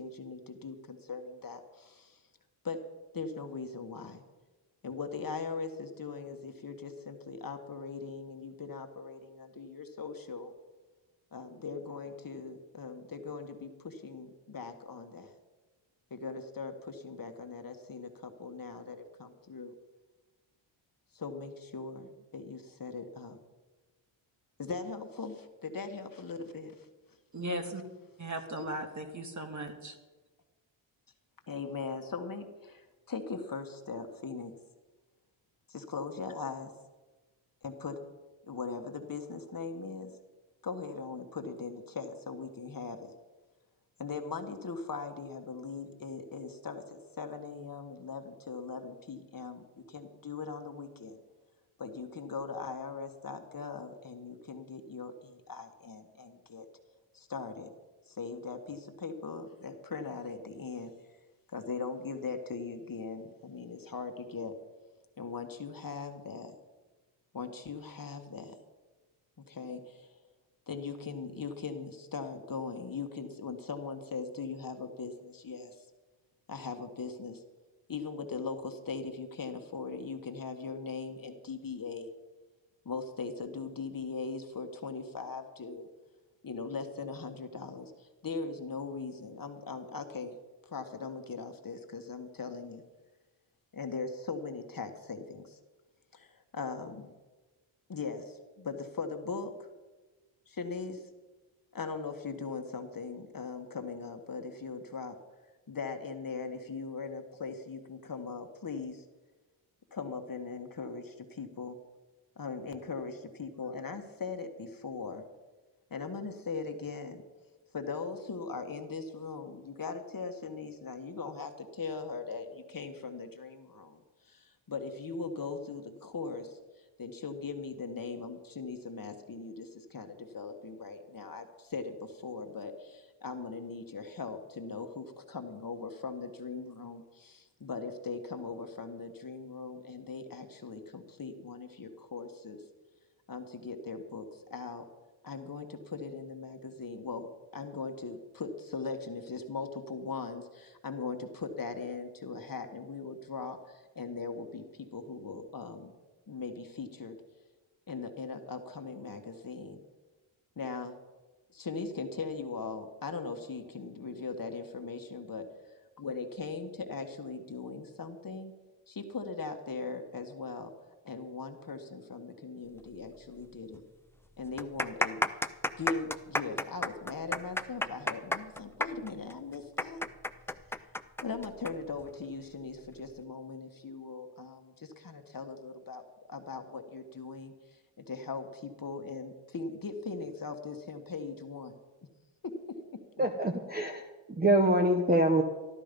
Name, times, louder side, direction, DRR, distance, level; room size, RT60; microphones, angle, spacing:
voice 1, 0.0-2.2 2.6-2.8 3.1-4.2 4.8-10.5 11.3-15.3 16.1-19.7 21.1-23.4 24.6-26.9 28.6-28.7 31.5-34.5 35.7-36.7 37.6-37.9 38.5-40.1 40.6-43.1 44.0-51.2 51.8-56.7 57.1-57.7 58.1-60.9 61.5-64.5 65.2-66.5 67.3-68.5 69.5-70.1 70.7-75.8 76.5-77.4 77.9-82.1 82.8-85.9 86.4-90.4 90.6-92.8 93.7-95.6 96.1-97.1 97.9-99.7 100.5-101.0 101.7-105.1 105.7-109.0 109.9-111.8 112.4-115.2 115.9-117.2 117.7-124.0 124.3-126.6 127.0-142.6 143.3-144.8 145.2-155.9 156.3-157.2 157.9-159.8 160.6-161.0 161.5-165.5 166.0-168.5 168.9-170.7 171.0-173.8 174.4-175.2 175.8-180.0 181.2-191.8 193.2-193.3, left 4 dB, 45° left, 6 dB, 1.4 m, -40 dB
voice 2, 27.3-27.8 28.2-30.0, right 1 dB, 35° right, 5 dB, 2.0 m, -37 dB
sound 1, 173.4-173.5 173.7-173.8 174.5-181.7 182.0-182.1 182.9-183.1, left 2 dB, 5° left, 0.4 m, -32 dB
voice 3, 193.2-194.0 194.4-195.4, right 1 dB, 20° right, 5 dB, 1.0 m, -25 dB
14.0 x 12.5 x 5.2 m, 1.2 s
cardioid pair, 90°, 49 cm